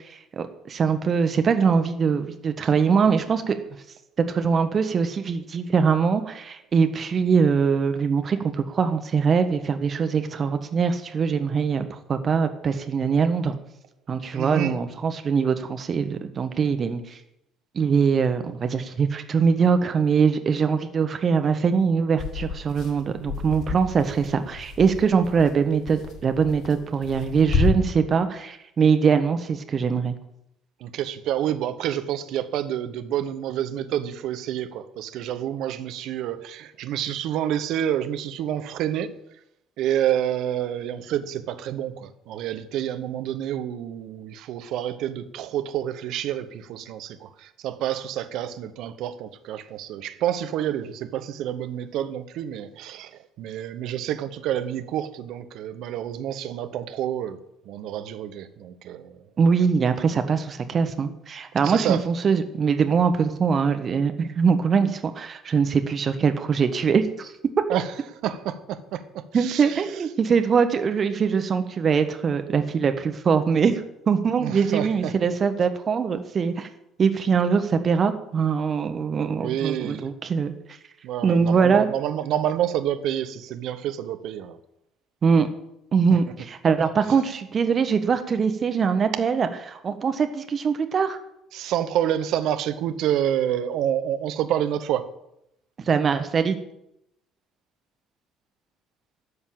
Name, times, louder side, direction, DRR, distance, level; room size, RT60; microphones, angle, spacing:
voice 1, 0.1-3.8 4.3-13.5 14.1-17.2 17.7-30.1 59.4-67.3 69.3-76.7 77.0-80.8 81.2-81.9 85.2-85.5 85.9-91.2 95.9-96.6, right 6 dB, 40° right, 8 dB, 1.3 m, -22 dB
voice 2, 14.3-14.8 30.8-39.1 39.8-57.4 57.7-59.1 61.6-62.0 67.7-67.9 68.2-69.8 74.4-75.1 79.4-80.1 81.0-84.6 91.5-95.1, right 10 dB, 60° right, 10 dB, 1.0 m, -28 dB
sound 1, 22.2-27.7, left 4 dB, 50° left, 2.1 m, -30 dB
13.0 x 7.0 x 8.8 m, 0.81 s
figure-of-eight pair, 55°, 0 cm